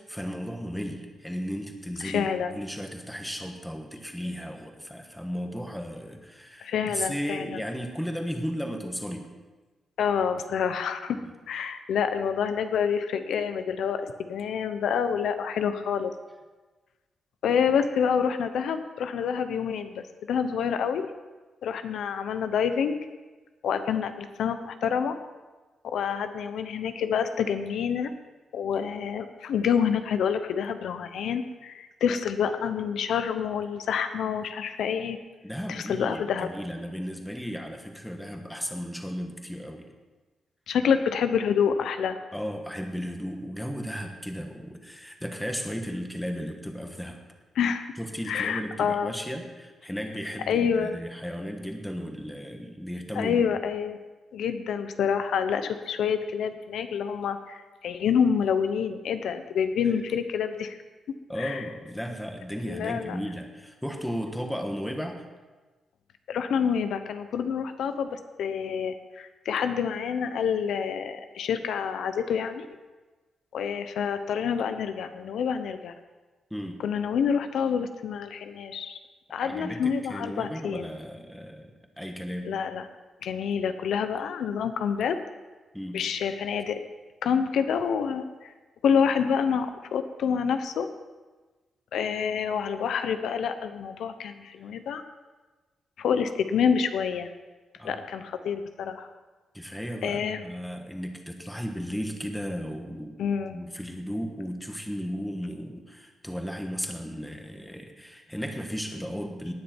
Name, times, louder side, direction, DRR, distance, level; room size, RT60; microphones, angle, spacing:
voice 1, 0.1-9.3 11.1-11.3 35.4-39.9 42.3-47.2 48.0-53.4 59.8-59.9 61.3-65.3 76.5-76.8 79.4-82.5 85.7-86.0 97.8-98.0 99.5-103.2 103.5-109.5, equal, 5° left, 4 dB, 1.3 m, -35 dB
voice 2, 2.0-2.5 6.6-7.6 10.0-11.2 11.5-16.1 17.4-21.1 21.6-23.0 23.6-25.1 25.8-28.1 28.5-35.2 35.7-36.5 40.7-42.2 47.5-47.9 48.2-49.1 50.1-51.0 53.1-54.0 54.3-60.8 61.3-61.8 62.7-63.2 66.3-72.6 73.5-75.9 76.8-79.0 79.3-80.9 82.4-82.9 83.2-85.2 85.9-86.8 87.2-88.5 88.8-90.9 91.9-95.0 96.0-97.3 97.8-99.1 100.0-100.4 103.2-103.6, left 7 dB, 85° left, 9 dB, 0.8 m, -27 dB
18.5 x 9.6 x 4.5 m, 1.3 s
wide cardioid pair, 165°, 0 cm